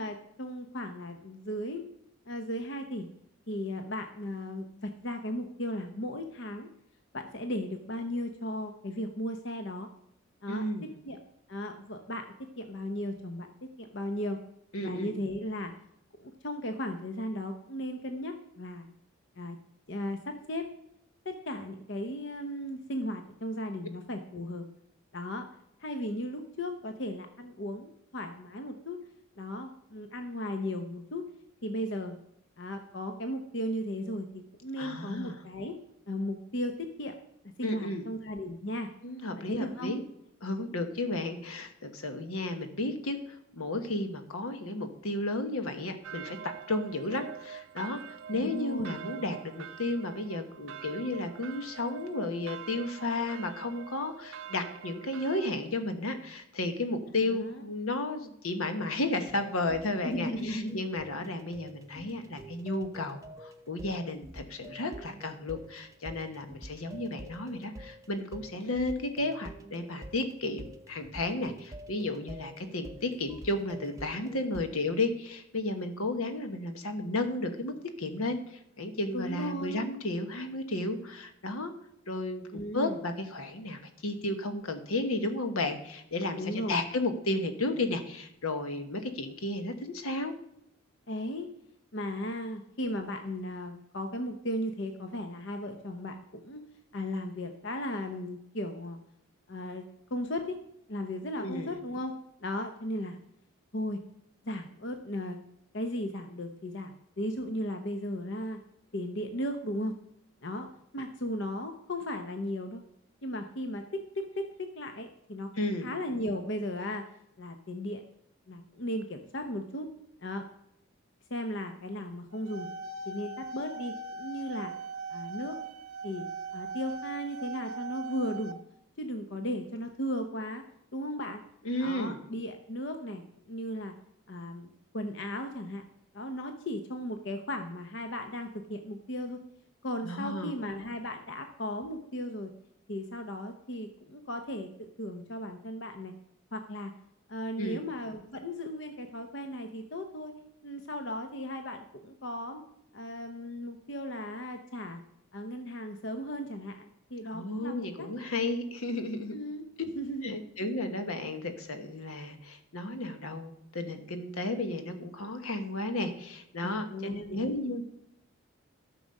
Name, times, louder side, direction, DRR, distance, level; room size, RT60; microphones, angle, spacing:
voice 1, 0.0-1.8 2.3-3.1 3.5-6.7 7.1-9.9 10.4-10.7 11.0-11.2 11.5-12.3 12.6-14.4 14.8-15.7 16.2-18.9 19.4-19.6 19.9-20.6 21.2-24.6 25.1-25.5 25.8-29.0 29.4-31.2 31.6-32.2 32.6-35.8 36.1-37.1 37.6-38.9 39.4-39.9 48.3-49.0 57.3-57.6 60.0-60.8 79.1-79.9 82.5-83.0 86.4-86.8 91.1-91.5 91.9-96.6 96.9-99.0 99.5-100.6 100.9-102.1 102.4-103.2 103.7-104.0 104.4-105.4 105.7-108.6 108.9-109.9 110.4-110.7 110.9-112.8 113.2-115.5 115.8-117.0 117.4-118.0 118.5-119.9 120.2-120.4 121.3-122.7 123.1-124.7 125.1-125.5 126.0-126.3 126.5-128.6 129.0-130.6 130.9-131.4 131.8-133.9 134.3-135.8 136.1-139.4 139.8-142.5 142.9-146.1 146.5-146.9 147.3-150.3 150.6-152.6 152.9-155.0 155.3-158.1 159.3-159.6 159.9-160.3 166.6-167.5, left 1 dB, 55° left, 6 dB, 0.8 m, -36 dB
voice 2, 10.5-10.9 14.7-15.1 34.8-35.3 37.6-38.0 39.0-40.0 40.4-48.0 48.3-81.7 82.1-90.3 101.4-101.7 115.6-115.9 131.6-132.2 140.0-140.5 147.6-147.8 157.3-159.4 159.8-159.9 160.2-167.8, left 2 dB, 80° left, 7 dB, 1.2 m, -33 dB
sound 1, 46.0-55.5, right 9 dB, 65° right, 0.5 m, -45 dB
sound 2, 59.0-74.7, right 1 dB, 15° right, 0.6 m, -48 dB
sound 3, 122.3-128.5, right 3 dB, 85° right, 0.8 m, -40 dB
13.0 x 6.2 x 5.4 m, 0.76 s
head